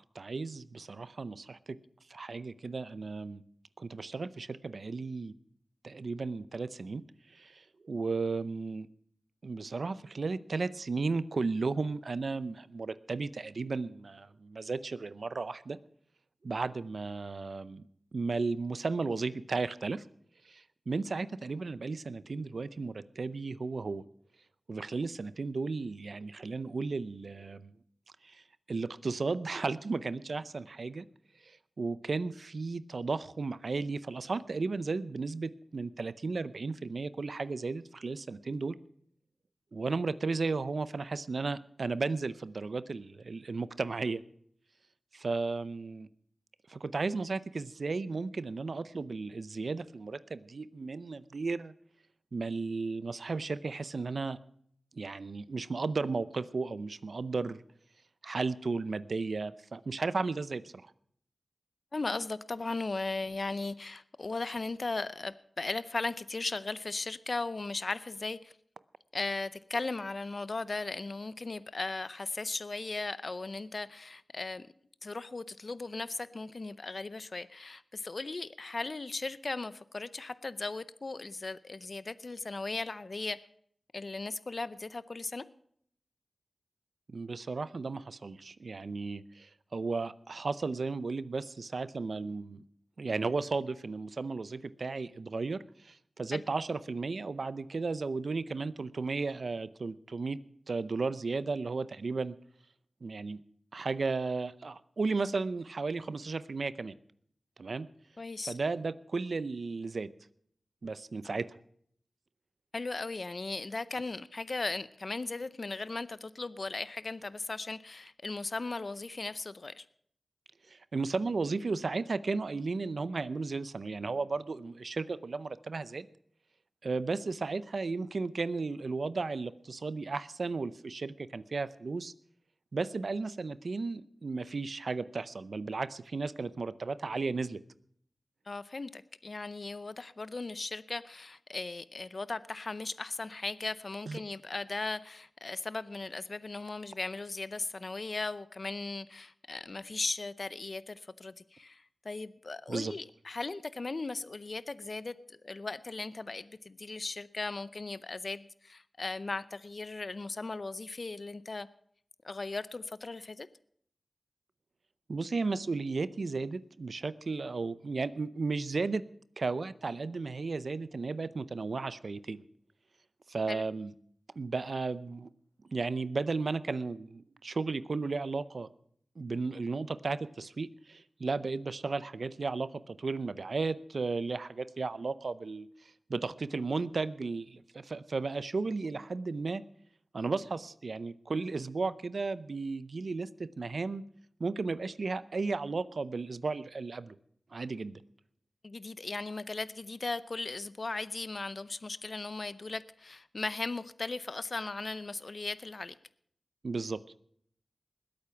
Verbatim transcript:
كنت عايز بصراحة نصيحتِك في حاجة كده، أنا كنت باشتغل في شركة بقى لي تقريبًا ثلاث سنين، وآمم بصراحة في خلال الثلاث سنين كلّهم أنا م مرتبي تقريبًا ما ما زادش غير مرّة واحدة، بعد ما ما المسمى الوظيفي بتاعي اختلف. من ساعتها تقريبًا أنا بقى لي سنتين دلوقتي مرتبي هو، هو، وفي خلال السنتين دول يعني خلّينا نقول ال الاقتصاد حالته ما كانتش أحسن حاجة، وكان في تضخُّم عالي، فالأسعار تقريبًا زادت بنسبة من تلاتين لأربعين في المية كل حاجة زادت في خلال السنتين دول، وأنا مرتبي زي ما هو، فأنا حاسس إن أنا أنا بانزل في الدرجات ال ال المجتمعية. فآمم، فكنت عايز نصيحتِك إزاي ممكن إن أنا أطلب ال الزيادة في المرتب دي من غير ما ال ما صاحب الشركة يحس إن أنا يعني مش مقدّر موقفه أو مش مقدّر حالته المادية، فمش عارف أعمل ده إزاي بصراحة. فاهمة قصدك طبعًا، ويعني واضح إن أنت بقى لك فعلًا كتير شغال في الشركة، ومش عارف إزاي آآ تتكلم على الموضوع ده، لإنه ممكن يبقى حساس شوية، أو إن أنت آآ تروح وتطلبه بنفسك ممكن يبقى غريبة شوية. بس قُل لي، هل الشركة ما فكرتش حتى تزودكم الز الزيادات السنوية العادية اللي الناس كلها بتزيدها كل سنة؟ بصراحة ده ما حصلش، يعني هو حصل زي ما باقول لِك بس ساعة لمّا الم يعني هو صادف إن المسمى الوظيفي بتاعي اتغيّر، حلو. فزدت عشرة في المية وبعد كده زوّدوني كمان تلتمية آآ تلتمية دولار زيادة، اللي هو تقريبًا يعني حاجة قولي مثلًا حوالي خمستاشر في المية كمان، تمام، كويس. فده ده كل اللي زاد، بس من ساعتها. حلو أوي، يعني ده كان حاجة إن كمان زادت من غير ما أنت تطلب ولا أي حاجة، أنت بس عشان المسمى الوظيفي نفسه اتغيّر. المسمى الوظيفي وساعتها كانوا قايلين إن هم هيعملوا زيادة سنوية، يعني هو برضه الم الشركة كلّها مرتّبها زاد، آآ بس ساعتها يمكن كان ال الوضع الاقتصادي أحسن والف الشركة كان فيها فلوس، بس بقى لنا سنتين ما فيش حاجة بتحصل، بل بالعكس في ناس كانت مرتباتها عالية نزلت. آه، فهمتك، يعني واضح برضه إن الشركة آآ الوضع بتاعها مش أحسن حاجة، فممكن يبقى ده آآ سبب من الأسباب إن هُم مش بيعملوا الزيادة السنوية، وكمان آآ ما فيش ترقيات الفترة دي. طيب قُل بالضبط. لي، هل أنت كمان مسؤولياتك زادت؟ الوقت اللي أنت بقيت بتدّيه للشركة ممكن يبقى زاد آآ مع تغيير المسمى الوظيفي اللي أنت غيّرته الفترة اللي فاتت؟ بُصّي، هي مسؤولياتي زادت بشكل أو يعني م مش زادت كوقت على قد ما هي زادت إن هي بقت متنوعة شويتين. حلو. فآمم بقى يعني بدل ما أنا كان شغلي كُلّه ليه علاقة بالن النقطة بتاعة التسويق، لأ بقيت باشتغل حاجات ليها علاقة بتطوير المبيعات، ليها حاجات ليها علاقة بال بتخطيط المنتج ال ف ف فبقى شغلي إلى حدٍ ما أنا باصحى الص يعني كل أسبوع كده بييجي لي ليستة مهام ممكن ما يبقاش ليها أي علاقة بالأسبوع ال اللي قبله، عادي جدًا. جديد، يعني مجالات جديدة كل أسبوع عادي، ما عندهمش مشكلة إن هم يدّوا لك مهام مختلفة أصلًا عن المسؤوليات اللي عليك. بالضبط.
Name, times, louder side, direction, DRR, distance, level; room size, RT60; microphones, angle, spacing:
voice 1, 0.1-1.8 2.1-3.4 3.8-5.3 5.8-7.0 7.3-8.9 9.4-15.8 16.4-17.8 18.1-20.0 20.5-24.0 24.7-27.7 28.2-28.4 28.7-31.1 31.4-38.8 39.7-44.2 45.1-46.1 46.7-51.7 52.3-54.4 54.9-57.6 58.2-60.7 87.1-92.6 93.0-100.4 100.7-102.4 103.0-103.4 103.7-106.9 107.6-107.9 108.5-110.1 110.8-111.5 120.7-126.1 126.8-132.1 132.7-137.6 144.1-144.2 152.7-152.9 165.1-169.0 169.4-172.4 173.3-173.9 174.4-175.3 175.7-178.7 179.2-189.6 190.1-194.0 194.4-197.2 197.5-197.9 206.6-207.0, right 4 dB, 75° right, 16 dB, 0.6 m, -34 dB
voice 2, 61.9-68.5 69.1-74.7 75.0-83.4 83.9-85.4 96.3-96.4 108.2-108.6 111.2-111.4 112.7-119.9 138.5-155.2 155.4-161.7 162.2-163.5 173.5-173.7 198.6-206.0, left 3 dB, 60° left, 16 dB, 0.6 m, -37 dB
20.5 x 8.6 x 5.8 m, 0.64 s
cardioid pair, 40°, 0 cm